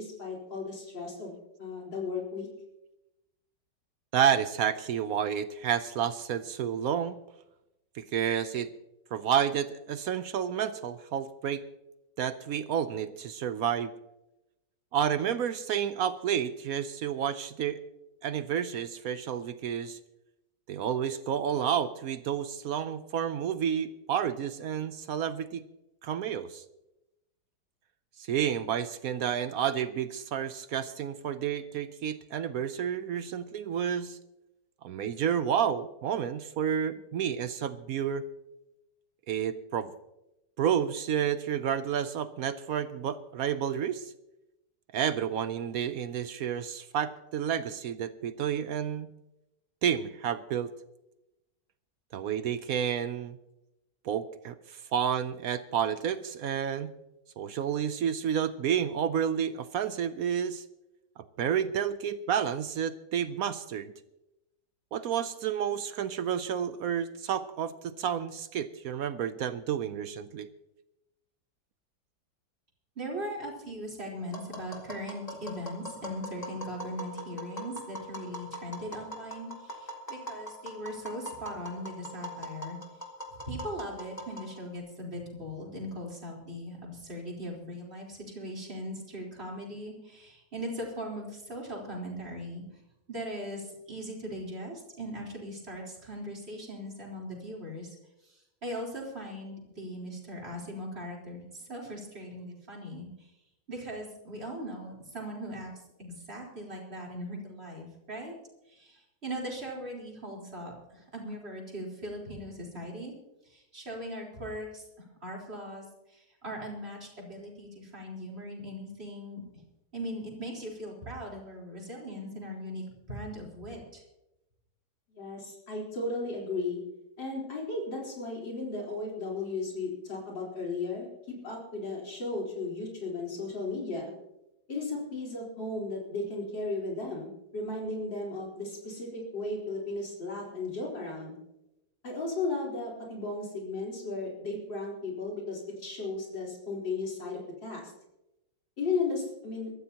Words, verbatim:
despite all the stress of uh, the work week. That is exactly why it has lasted so long, because it provided essential mental health break that we all need to survive. I remember staying up late just to watch the anniversary special because they always go all out with those long form movie parodies and celebrity cameos. Seeing Bioskinda and other big stars casting for their thirtieth anniversary recently was a major wow moment for me as a viewer. It prov- proves that regardless of network bu- rivalries, everyone in the industry respects the legacy that Pitoy and Tim have built. The way they can poke at fun at politics and social issues without being overly offensive is a very delicate balance that they've mastered. What was the most controversial or talk of the town skit you remember them doing recently? There were a few segments about current events and certain government hearings that really trended online because they were so spot on with the satire. People love it when the show gets a bit bold and calls out the absurdity of real life situations through comedy, and it's a form of social commentary that is easy to digest and actually starts conversations among the viewers. I also find the mister Asimo character so frustratingly funny because we all know someone who acts exactly like that in real life, right? You know, the show really holds up a mirror to Filipino society, showing our quirks, our flaws, our unmatched ability to find humor in anything. I mean, it makes you feel proud of our resilience and our unique brand of wit. Yes, I totally agree. And I think that's why even the O F Ws we talked about earlier keep up with the show through YouTube and social media. It is a piece of home that they can carry with them, reminding them of the specific way Filipinos laugh and joke around. I also love the patibong segments where they prank people because it shows the spontaneous side of the cast. Even when the s- I mean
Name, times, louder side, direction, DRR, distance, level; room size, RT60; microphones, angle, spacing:
voice 1, 0.0-2.5 125.1-126.8 127.2-134.1 134.7-141.4 142.0-147.9 148.8-149.7, left 3 dB, 90° left, -3 dB, 4.6 m, -35 dB
voice 2, 4.1-7.2 7.9-8.7 9.1-11.6 12.2-13.9 14.9-17.8 18.2-20.0 20.7-25.6 26.0-26.6 28.2-34.2 34.8-38.2 39.3-39.9 40.6-44.1 44.9-49.1 49.8-50.7 52.1-53.4 54.0-56.9 57.4-60.6 61.4-63.9 64.9-70.5, right 8 dB, 65° right, 12 dB, 0.9 m, -30 dB
voice 3, 73.0-82.8 83.5-92.6 93.1-98.0 98.2-103.3 103.7-105.7 106.0-108.3 108.7-113.2 113.5-114.8 115.2-119.4 119.9-124.0, equal, 35° right, -3 dB, 4.2 m, -40 dB
Tap, 74.3-84.8, equal, 20° left, 2.0 m, -42 dB
23.0 x 13.5 x 2.9 m, 0.91 s
omnidirectional pair, 2.0 m